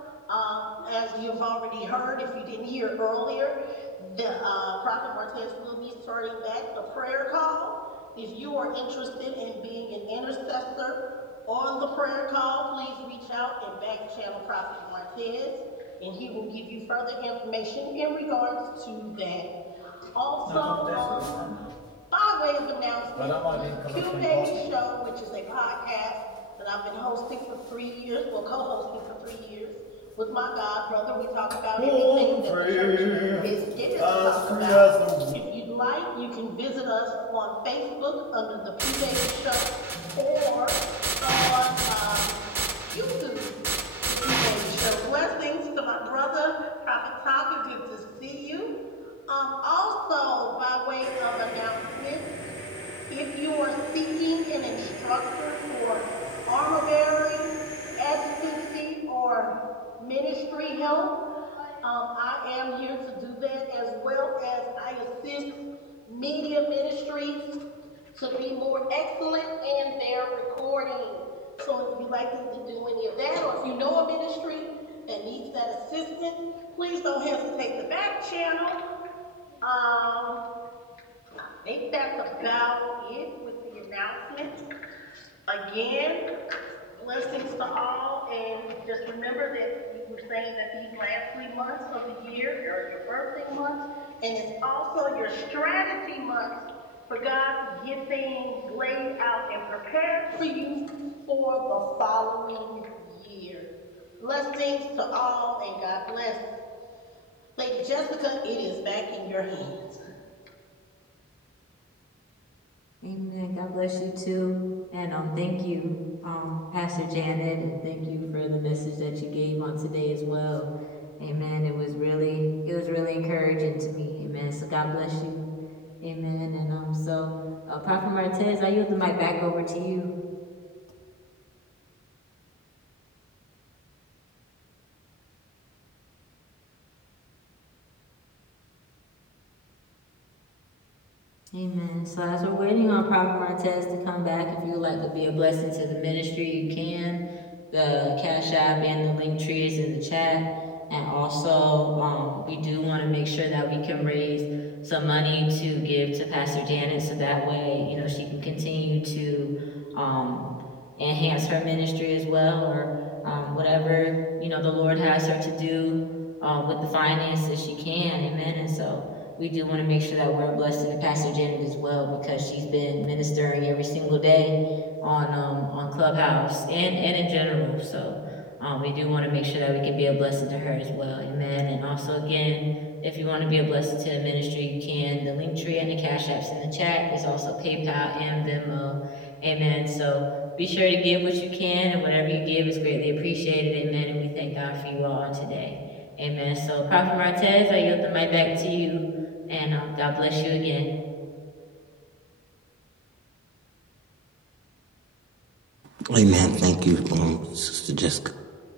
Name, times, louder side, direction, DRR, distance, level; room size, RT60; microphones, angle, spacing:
voice 1, 0.0-7.8 8.2-11.1 11.5-15.5 16.0-19.5 19.8-21.5 22.1-26.2 26.6-29.7 30.2-33.0 33.4-34.9 35.3-39.7 40.2-40.8 41.2-42.3 42.9-43.6 44.1-48.7 49.3-52.2 53.1-57.6 58.0-59.5 60.0-65.4 66.1-67.4 68.2-71.2 71.6-74.7 75.1-76.3 76.8-78.9 79.6-80.4 81.3-84.5 84.8-86.6 87.0-93.8 94.2-96.5 97.1-100.8 101.3-102.9 103.1-103.6 104.2-106.4 107.6-110.1, equal, 45° left, -2 dB, 2.4 m, -29 dB
sound 1, 20.5-21.7 23.2-24.8 29.3-29.4 31.5-35.3, left 2 dB, 20° left, 0.9 m, -24 dB
sound 2, 38.8-44.9, right 3 dB, 10° right, 1.2 m, -29 dB
sound 3, 51.0-58.8, equal, 70° left, 3.8 m, -39 dB
voice 2, 113.0-120.7 121.2-125.5 126.0-127.3 127.7-130.1 141.5-147.3 147.7-150.5 150.9-154.5 154.8-159.5 159.9-160.4 161.0-162.9 163.2-166.0 166.4-169.0 169.4-174.5 175.0-178.2 178.6-182.7 183.0-190.3 190.6-195.8 196.2-199.0 199.5-200.9, left 1 dB, 85° left, 0 dB, 1.9 m, -25 dB
voice 3, 206.0-208.3, right 4 dB, 60° right, 9 dB, 0.4 m, -22 dB
19.0 x 11.5 x 3.7 m, 2.3 s
head